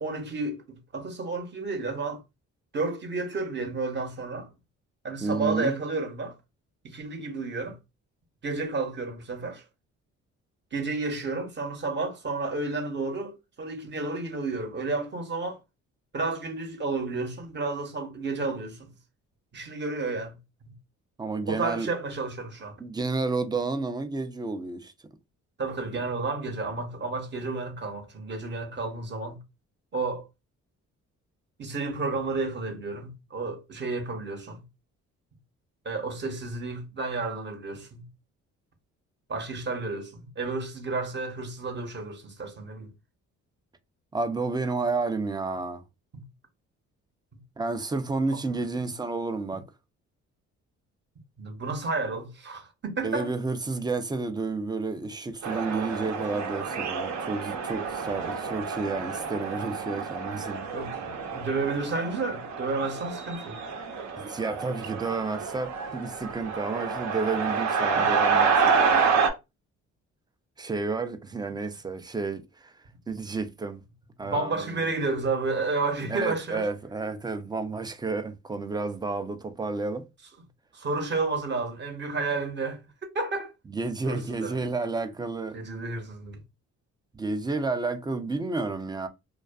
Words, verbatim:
on iki, hatta sabah on iki gibi değil ya falan. dört gibi yatıyorum diyelim öğleden sonra. Hani sabaha da yakalıyorum ben. İkindi gibi uyuyorum. Gece kalkıyorum bu sefer. Geceyi yaşıyorum. Sonra sabah, sonra öğlene doğru, sonra ikindiye doğru yine uyuyorum. Öyle yaptığın zaman biraz gündüz alabiliyorsun, biraz da sab- gece alıyorsun. İşini görüyor yani. Ama O tarz bir genel şey yapmaya çalışıyorum şu an. genel odağın ama gece oluyor işte. Tabii tabii genel olarak gece. Amaç, amaç gece uyanık kalmak. Çünkü gece uyanık kaldığın zaman o istediğin programları yakalayabiliyorum. O şeyi yapabiliyorsun. E, o sessizlikten yararlanabiliyorsun. Başka işler görüyorsun. Eve hırsız girerse hırsızla dövüşebilirsin istersen, ne bileyim. Abi o benim hayalim ya. Yani sırf onun için gece insan olurum bak. Bu nasıl hayal oğlum? Eve bir hırsız gelse de döv böyle ışık sudan gelinceye kadar dövse de. Çok çok sa- çok şey yani isterim öyle bir şey yaşanmasın. Dövebilirsen güzel. Dövemezsen sıkıntı. Ya tabii ki dövemezsem bir sıkıntı ama işte dövebildiğim zaman dövemezsem. Şey var ya neyse şey ne diyecektim. Ee, Bambaşka bir yere gidiyoruz abi. Yavaş evet yavaş yavaş. evet evet evet bambaşka konu biraz dağıldı toparlayalım. Soru şey olması lazım. En büyük hayalinde Gece hırsızlık. geceyle alakalı Gecede hırsızlık. geceyle alakalı bilmiyorum ya.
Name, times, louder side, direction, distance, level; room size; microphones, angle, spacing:
voice 1, 0.0-2.2 2.7-4.5 5.0-6.3 6.8-7.8 8.4-9.6 10.7-15.6 16.1-18.9 19.5-20.7 21.5-22.8 25.6-29.4 29.9-30.3 31.6-34.6 35.8-38.1 39.3-42.9 46.1-46.3 48.3-48.4 48.8-48.9 51.4-53.3 60.7-63.6 67.9-68.0 74.2-76.7 80.7-82.8 83.1-83.5 84.0-84.6 85.5-86.4, right 3 dB, 35° right, 0.8 m, -31 dB
voice 2, 5.2-5.8 21.2-21.9 22.8-24.9 44.1-45.8 47.6-49.7 53.0-60.7 64.2-69.2 70.6-72.7 73.1-73.8 74.2-74.9 76.1-80.1 83.7-85.6 87.1-89.1, right 3 dB, 15° right, 0.3 m, -31 dB
sound 1, 55.4-69.3, right 5 dB, 65° right, 0.7 m, -28 dB
2.5 x 2.3 x 2.3 m
cardioid pair, 90°, 30 cm